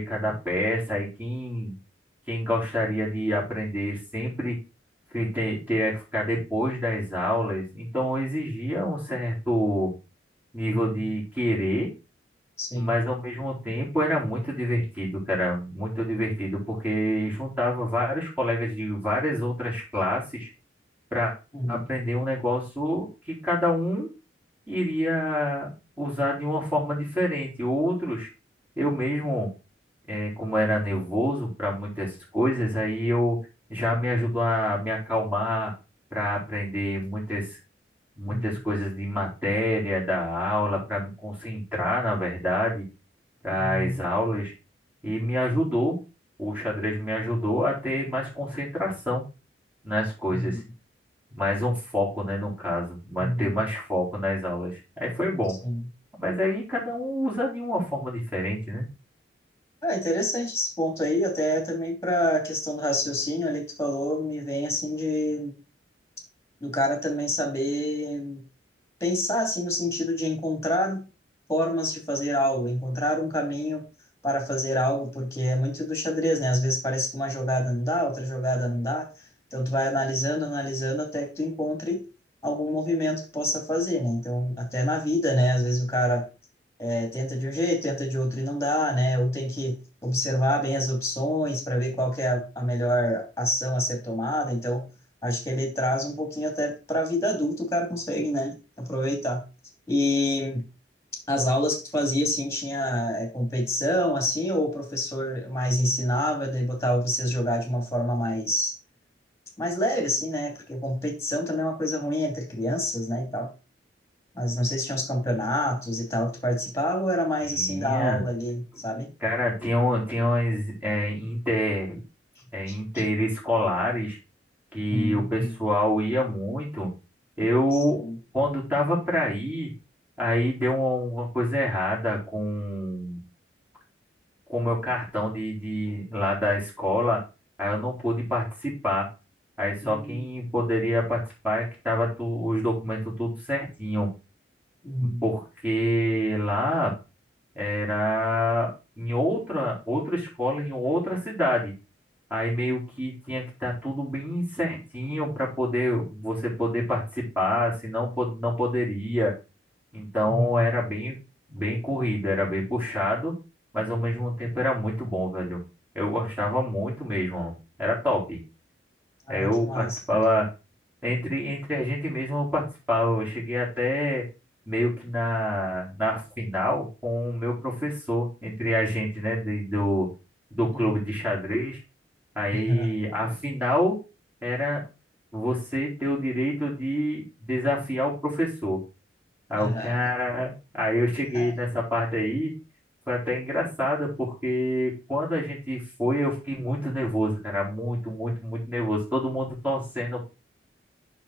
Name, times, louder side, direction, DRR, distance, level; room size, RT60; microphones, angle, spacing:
voice 1, 0.0-1.7 2.3-4.6 5.1-9.9 10.5-11.9 12.7-20.5 21.1-21.3 21.7-24.1 24.7-28.3 28.8-29.5 30.1-33.4 33.7-35.7 36.1-37.6 38.2-42.8 43.4-44.5 45.0-46.0 46.4-49.2 49.8-50.6 51.3-55.6 56.2-58.9 117.5-118.2 119.2-122.0 122.5-124.2 124.7-126.9 127.4-128.0 128.3-129.7 130.2-133.2 134.5-137.2 137.6-139.1 139.6-144.1 145.0-146.9 147.5-148.7 149.0-151.7 152.3-159.3 159.9-161.2 161.5-163.3 163.7-165.6 165.9-167.5 167.8-168.4 169.3-170.5 171.0-172.6 172.9-174.2 174.7-180.1 180.5-181.8 182.3-184.0 184.4-184.8 185.3-188.8 189.5-192.5 193.1-200.2, left 1 dB, 10° right, -4 dB, 4.4 m, -27 dB
voice 2, 12.6-12.9 21.5-21.8 38.3-38.5 43.5-44.0 50.3-50.6 53.2-53.5 55.6-55.8 59.8-65.5 66.6-68.4 69.0-71.1 71.5-73.8 74.2-79.1 79.5-82.0 82.4-86.3 86.8-94.9 95.2-99.4 99.9-100.6 101.3-108.7 109.6-113.5 114.3-119.1 122.7-123.0 124.9-125.5 127.7-128.2 139.8-140.2 144.8-145.2 160.3-160.7 169.3-170.0 180.6-180.9 182.6-182.9 189.6-189.9 191.3-191.5, equal, 15° left, 2 dB, 2.8 m, -27 dB
7.3 x 6.6 x 4.1 m, 0.29 s
head